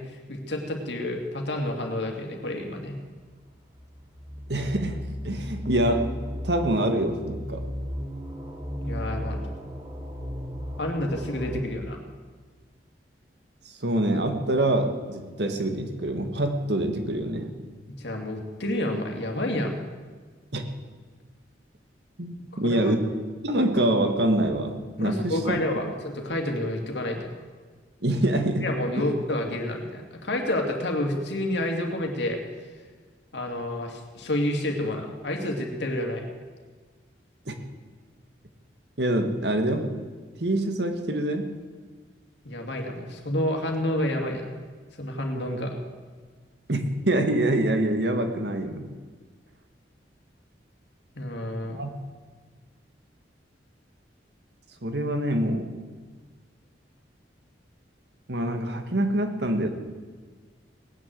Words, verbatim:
売っちゃったっていうパターンの反応だけどね、これ今ね。いや、多分あるよ、どっか。いやー、まあ、あるんだったらすぐ出てくるよな。そうね、あったら絶対すぐ出てくる。もうパッと出てくるよね。じゃあもう売ってるやん、お前。やばいやん。いや、売ったのかは分かんないわ。公開だわ。ちょっと書いときも言っとかないと。いやいや、もう洋服あげるなみたいな。書いてあったら多分普通に愛情込めて、あのー、所有してると思うな。あいつは絶対売らない。いや、あれだよ。T シャツは着てるぜ。やばいな。その反応がやばいな。その反応が。いやいやいやいや、やばくないよ。うーん。それはね、もう、まあなんか履けなくなったんだよ。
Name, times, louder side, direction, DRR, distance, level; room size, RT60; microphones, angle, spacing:
voice 1, 0.3-2.9 8.8-9.5 10.8-12.0 18.0-19.8 22.5-22.9 25.0-27.4 28.6-32.4 33.3-36.3 42.4-44.5 45.0-45.8 51.2-51.8, left 1 dB, 70° left, 2 dB, 2.6 m, -29 dB
sound 1, 3.0-11.6, equal, 30° right, 3.0 m, -35 dB
voice 2, 4.5-6.1 6.4-7.6 13.7-17.5 20.5-20.6 22.2-23.1 23.4-25.6 28.0-29.1 37.5-37.6 39.0-39.9 40.4-41.6 46.7-48.9 51.7-51.9 54.8-55.7 58.3-59.7, right 1 dB, 65° right, 6 dB, 1.9 m, -25 dB
18.5 x 10.0 x 7.7 m, 1.5 s
head